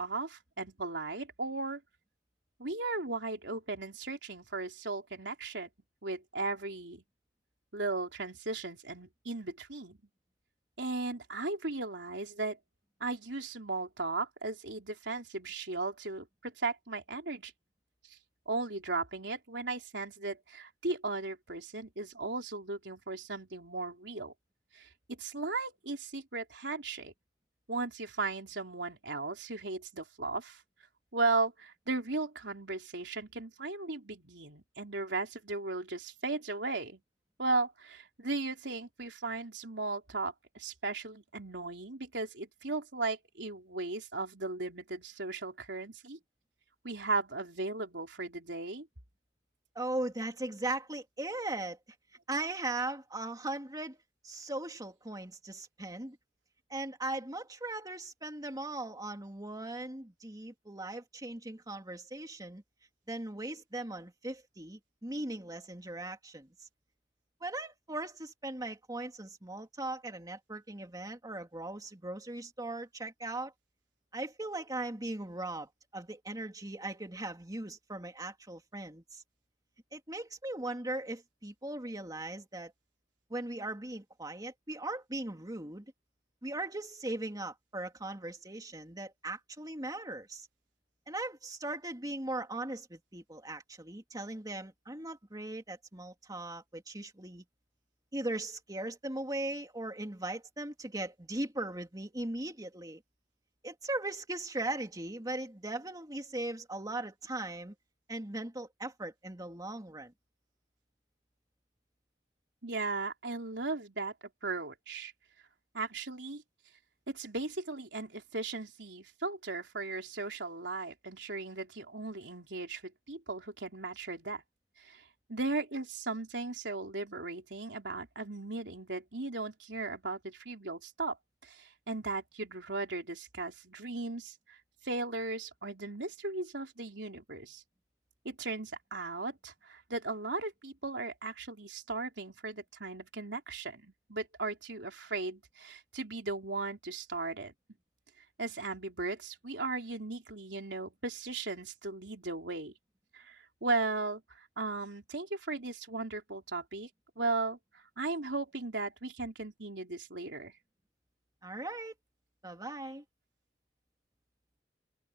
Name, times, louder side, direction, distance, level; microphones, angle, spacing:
voice 1, 0.0-1.8 2.6-5.7 6.0-7.0 7.7-10.0 10.8-12.6 13.0-17.5 18.1-18.2 18.5-24.3 24.7-27.1 27.7-30.6 31.1-37.0 37.4-46.2 46.8-48.9 112.6-114.1 114.4-115.1 115.7-116.4 117.1-124.4 124.8-125.0 125.3-131.2 131.4-134.6 134.8-137.6 138.2-147.5 148.4-152.7 153.1-156.9 157.2-160.5, right 3 dB, 85° right, 3.8 m, -36 dB
voice 2, 49.7-51.8 52.3-54.0 54.2-56.2 56.7-62.6 63.1-66.5 67.4-73.5 74.1-79.2 79.9-82.7 83.3-85.9 86.4-90.5 91.1-97.4 98.1-103.0 103.6-107.7 108.1-110.1 161.4-161.9 162.4-163.0, right 2 dB, 20° right, 2.8 m, -39 dB
head